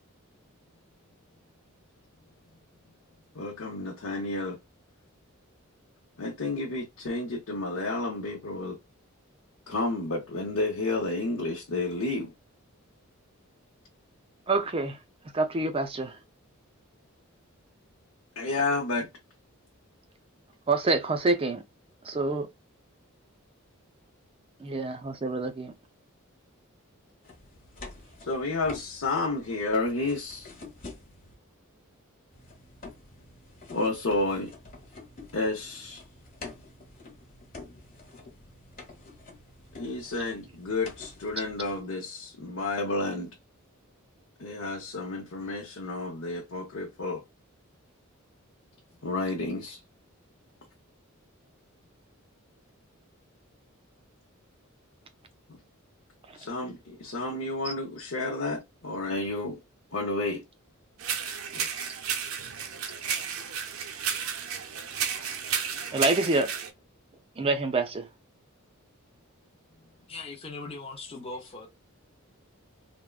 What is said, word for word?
Welcome, Nathaniel. I think if we change it to Malayalam, people will come, but when they hear the English, they leave. Okay, it's up to you, Pastor. Yeah, but... Jose, Jose came, so... Yeah, Jose brother came. So we have Sam here. He's also a, he's a good student of this Bible, and he has some information of the apocryphal writings. Sam, Sam, you want to share that, or are you want to wait? The light is here. Invite him, Pastor. Yeah, if anybody wants to go for.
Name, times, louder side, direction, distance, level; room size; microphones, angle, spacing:
voice 1, 3.3-4.6 6.2-8.8 9.7-12.3 18.4-19.1 28.2-30.5 33.7-34.5 35.3-36.0 39.7-43.3 44.4-47.2 49.0-49.8 55.5-55.6 56.4-59.6 59.9-60.4 61.5-61.7, left 2 dB, 80° left, 0.8 m, -31 dB
voice 2, 14.5-15.0 15.3-16.2 20.7-21.6 22.0-22.5 24.6-25.7 57.7-57.8 65.9-66.5 67.4-68.1, right 3 dB, 25° right, 0.4 m, -27 dB
sound 1, 27.2-31.3 32.3-41.8, left 3 dB, 45° left, 1.1 m, -48 dB
sound 2, 61.0-66.7, right 7 dB, 80° right, 0.5 m, -32 dB
voice 3, 70.1-71.7, left 3 dB, 30° left, 0.7 m, -39 dB
3.5 x 2.1 x 2.3 m
head